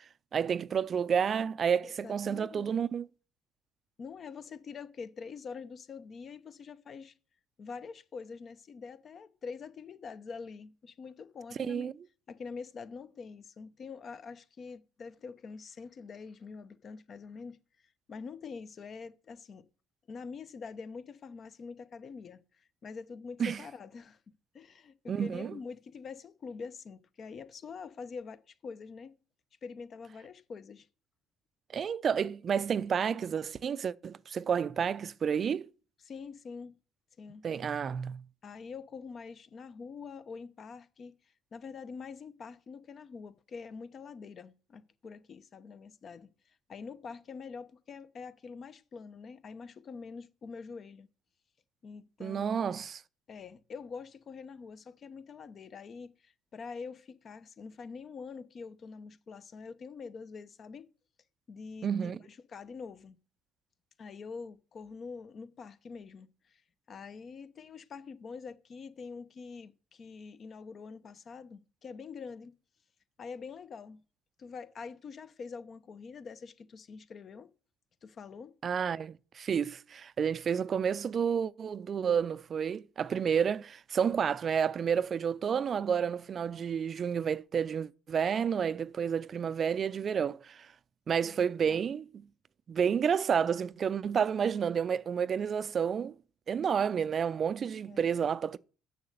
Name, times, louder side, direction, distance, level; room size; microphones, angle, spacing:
voice 1, 0.3-3.1 11.6-11.9 23.4-23.6 25.1-25.6 31.7-35.7 37.4-38.2 52.2-53.0 61.8-62.2 78.6-90.7 91.1-92.2 92.7-96.2 96.5-98.6, right 7 dB, 45° right, 0.4 m, -30 dB
voice 2, 1.8-2.8 4.0-7.1 7.6-11.9 12.3-17.6 18.1-19.7 20.1-24.2 24.5-29.1 29.6-30.9 36.0-36.7 37.2-37.5 38.4-41.1 41.5-51.1 51.8-52.7 53.3-60.9 61.5-63.2 64.0-66.6 66.9-72.5 73.2-74.0 74.4-77.5 78.0-78.6 91.2-91.8 97.9-98.1, left 5 dB, 45° left, 0.8 m, -45 dB
6.8 x 6.6 x 6.6 m
supercardioid pair, 75°, 0 cm